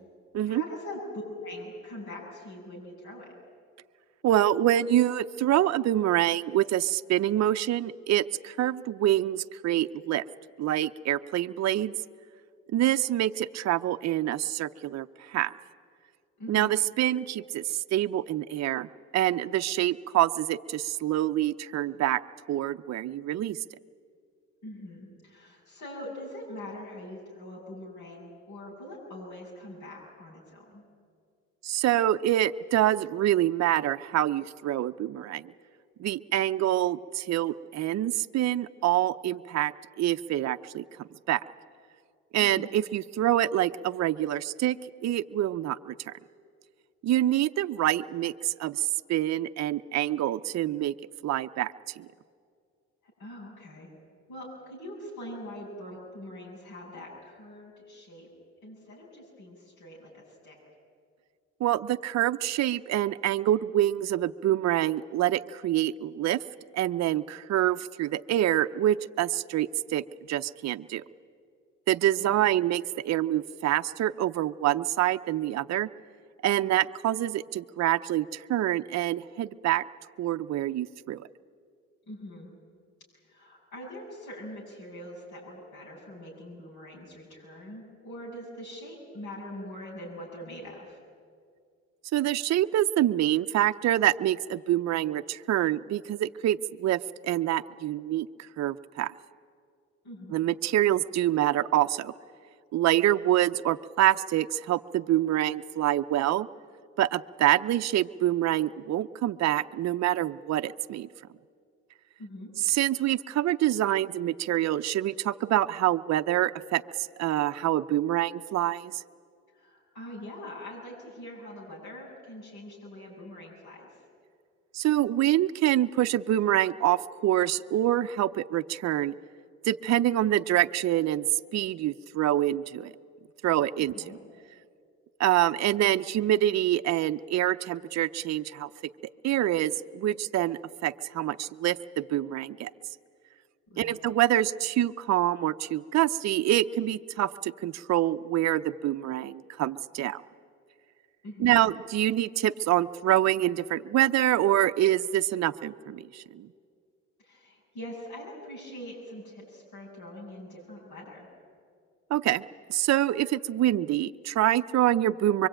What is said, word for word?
How Mhm. does a boomerang come back to you when you throw it? Well, when you throw a boomerang with a spinning motion, its curved wings create lift, like airplane blades. This makes it travel in a circular path. Now, the Mm. spin keeps it stable in the air, and the shape causes it to slowly turn back toward where you released it. Hmm. So, does it matter how you throw a boomerang, or will it always come back on its own? So it does really matter how you throw a boomerang. The angle, tilt, and spin all impact if it actually comes back. And Hmm. if you throw it like a regular stick, it will not return. You need the right mix of spin and angle to make it fly back to you. Oh, okay. Well, could you explain why boom- boomerangs have that curved shape instead of just being straight like a stick? Well, the curved shape and angled wings of a boomerang let it create lift and then curve through the air, which a straight stick just can't do. The Hmm. design makes the air move faster over one side than the other, and that causes it to gradually turn and head back toward where you threw it. Hmm. Are there certain materials that work better for making boomerangs return, or does the shape matter more than what they're made of? So, the shape is the main factor that makes a boomerang return because it creates lift and that unique curved path. The Hmm. materials do matter also. Lighter woods or plastics help the boomerang fly well, but a badly shaped boomerang won't come back no matter what it's made from. Hmm. Since we've covered designs and materials, should we talk about how weather affects uh, how a boomerang flies? Uh, yeah, I'd like to hear how the weather can change the way a boomerang flies. So, wind can push a boomerang off course or help it return, depending on the direction and speed you throw into it. Throw it into. Hmm. Um, and then humidity and air temperature change how thick the air is, which then affects how much lift the boomerang gets. And if Right. the weather's too calm or too gusty, it can be tough to control where the boomerang comes down. Hmm. Now, do you need tips on throwing in different weather, or is this enough information? Yes, I'd appreciate some tips for throwing in different weather. Okay, so if it's windy, try throwing your boomerang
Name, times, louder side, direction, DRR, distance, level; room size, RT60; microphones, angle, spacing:
voice 1, 0.4-3.3 16.4-16.7 24.6-30.8 42.4-42.7 53.2-53.9 54.3-58.3 58.6-60.5 72.2-72.4 82.1-82.5 83.2-91.0 100.0-100.3 112.2-112.5 119.5-124.0 133.9-134.2 143.7-143.9 151.2-151.5 157.2-161.3, left 1 dB, 70° left, -4 dB, 7.5 m, -43 dB
voice 2, 4.2-10.2 10.6-12.0 12.7-15.5 16.5-18.9 19.1-22.2 22.5-23.6 31.6-35.5 36.0-40.8 41.3-41.4 42.3-44.8 45.0-46.1 47.0-50.9 51.2-52.1 61.6-66.4 66.7-71.0 71.9-75.9 76.4-79.8 80.2-81.3 92.1-99.1 100.3-102.1 102.7-106.5 107.0-111.1 112.6-119.0 124.7-129.1 129.6-131.2 131.5-132.9 133.4-134.2 135.2-138.7 139.2-142.7 143.8-150.2 151.4-156.5 162.1-162.4 162.7-165.5, right 13 dB, 60° right, 9 dB, 0.6 m, -26 dB
24.0 x 23.5 x 9.0 m, 2.2 s
cardioid pair, 90°, 30 cm